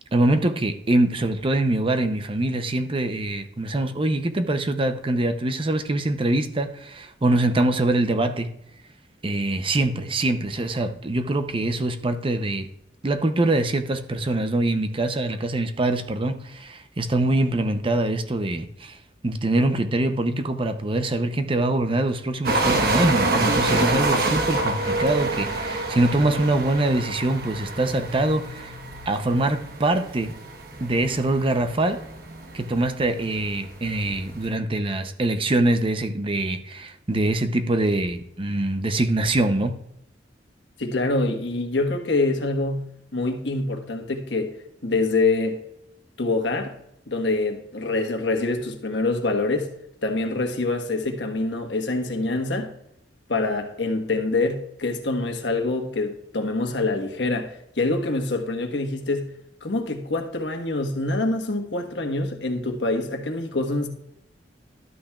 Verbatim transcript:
Al momento que, en- sobre todo en mi hogar, en mi familia, siempre eh, conversamos, oye, ¿qué te pareció tal candidato? ¿Viste, sabes que viste entrevista? O nos sentamos a ver el debate. Eh, siempre, siempre. O sea, o sea, yo creo que eso es parte de la cultura de ciertas personas, ¿no? Y en mi casa, en la casa de mis padres, perdón, está muy implementada esto de, de tener un criterio político para poder saber quién te va a gobernar los próximos cuatro años, ¿no? Entonces es algo súper complicado que si no tomas una buena decisión, pues estás atado a formar parte de ese rol garrafal que tomaste eh, eh, durante las elecciones de ese, de, de ese tipo de mm, designación, ¿no? Sí, claro, y y yo creo que es algo muy importante que desde tu hogar, donde re- recibes tus primeros valores, también recibas ese camino, esa enseñanza para entender que esto no es algo que tomemos a la ligera. Y algo que me sorprendió que dijiste es, ¿cómo que cuatro años? Nada más son cuatro años en tu país. Acá en México son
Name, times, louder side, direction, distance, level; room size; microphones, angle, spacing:
voice 1, 0.1-8.5 9.2-12.7 13.0-19.0 19.2-28.7 29.1-30.4 30.8-32.0 32.5-39.8, right 2 dB, 30° right, 0.6 m, -24 dB
sound 1, 22.4-34.5, right 2 dB, 60° right, 1.1 m, -27 dB
voice 2, 40.8-44.5 44.8-45.6 46.2-46.7 47.1-49.7 50.0-52.7 53.3-59.3 59.6-63.9, left 2 dB, 85° left, 1.3 m, -25 dB
12.5 x 8.6 x 2.4 m
head